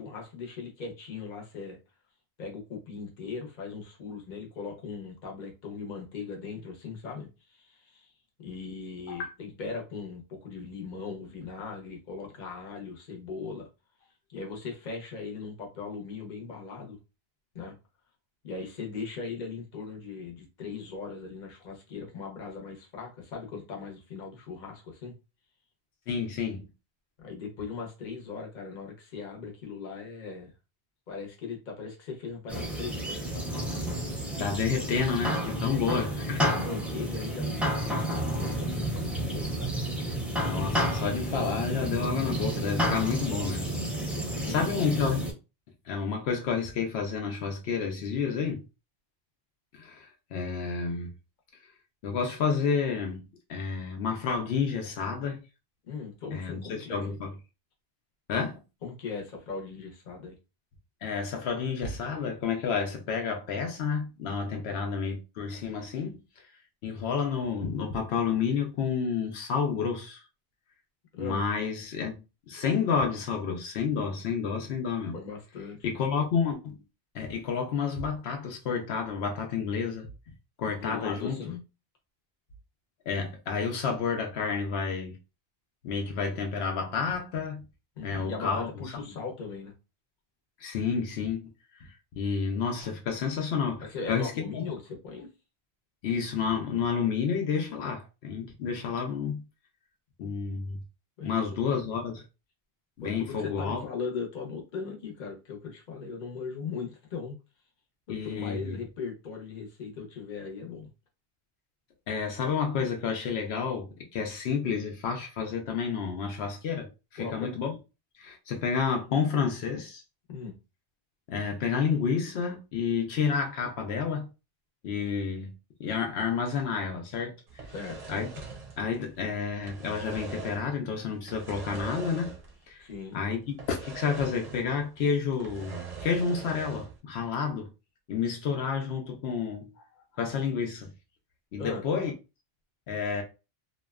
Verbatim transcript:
churrasco, deixa ele quietinho lá, você pega o cupim inteiro, faz uns furos nele, coloca um tabletão de manteiga dentro, assim, sabe? E tempera com um pouco de limão, vinagre, coloca alho, cebola. E aí você fecha ele num papel alumínio bem embalado, né? E aí você deixa ele ali em torno de, de três horas ali na churrasqueira com uma brasa mais fraca, sabe quando tá mais no final do churrasco, assim? Sim, sim. Aí depois de umas três horas, cara, na hora que você abre aquilo lá, é... Parece que ele tá, parece que você fez uma parada de Tá derretendo, né? É tão boa. Nossa, só de falar já deu água na boca, deve ficar muito bom, né? Sabe um que eu... É uma coisa que eu arrisquei fazer na churrasqueira esses dias aí? É... Eu gosto de fazer é, uma fraldinha engessada. Hum, como, é, não sei se já ouviu falar. Hã? Como que é essa fraldinha engessada aí? É, essa fraldinha engessada, como é que ela é? Você pega a peça, né? Dá uma temperada meio por cima assim, enrola no, no papel alumínio com sal grosso. Hum. Mas é sem dó de sal grosso, sem dó, sem dó, sem dó mesmo. Foi bastante. E coloca, uma, é, e coloca umas batatas cortadas, batata inglesa cortada junto. Assim. É, aí o sabor da carne vai meio que vai temperar a batata, hum, é, o e a caldo. Batata puxa o sal também, né? Sim, sim. E, nossa, fica sensacional. É no esque... alumínio que você põe? Isso, no, no alumínio e deixa lá. Tem que deixar lá um, um, umas duas horas, bem fogo alto. Você tá falando, eu tô anotando aqui, cara, porque é o que eu te falei, eu não manjo muito, então quanto e... mais repertório de receita eu tiver aí, é bom. É, sabe uma coisa que eu achei legal, que é simples e fácil de fazer também no, na churrasqueira? Fica muito bom. Você pegar pão francês, Hum. é, pegar a linguiça e tirar a capa dela e, e ar- armazenar ela, certo? Certo. Aí, aí é, ela já vem temperada, então você não precisa colocar nada, né? Sim. Aí o que, que, que você vai fazer? Pegar queijo, queijo mussarela ralado e misturar junto com, com essa linguiça. E Ah, depois, é,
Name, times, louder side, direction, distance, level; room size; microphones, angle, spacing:
voice 1, 0.0-1.8 2.4-8.1 8.4-13.7 14.3-17.0 17.5-17.7 18.4-25.2 27.2-30.5 31.1-33.5 35.6-35.9 36.5-39.7 44.3-44.7 48.2-48.5 55.9-57.2 58.8-60.4 64.2-64.6 71.1-71.4 75.1-75.8 80.7-81.6 88.0-89.7 93.8-95.3 101.2-101.3 101.7-101.8 103.0-107.3 108.1-110.9 117.2-117.5 120.3-120.5 127.7-128.1 132.8-133.2 141.6-141.8, left 5 dB, 50° left, 0.8 m, -39 dB
voice 2, 26.1-26.7 34.4-36.6 40.4-43.7 44.5-45.3 45.9-48.6 49.7-51.1 52.0-55.4 56.3-57.3 58.3-58.6 61.0-66.2 66.8-70.2 71.2-72.2 72.5-75.2 75.8-76.8 77.1-80.1 80.6-81.4 83.1-85.2 85.8-87.6 88.0-88.7 90.6-91.4 91.8-94.3 96.0-99.4 100.2-100.8 101.2-102.2 103.0-103.8 108.1-108.8 112.1-117.7 118.2-120.0 121.3-124.3 124.8-125.5 125.8-127.6 128.1-128.3 128.8-132.4 132.7-132.9 133.1-137.7 138.1-139.7 140.2-140.9 141.5-142.1 142.9-143.2, left 6 dB, 85° left, 0.8 m, -30 dB
sound 1, 32.5-45.3, right 1 dB, ahead, 0.5 m, -31 dB
sound 2, 127.5-129.2 129.5-130.7 131.2-132.6 132.9-133.0 133.6-134.8 135.1-137.0, right 4 dB, 50° right, 0.5 m, -42 dB
2.6 x 2.2 x 2.2 m
omnidirectional pair, 1.0 m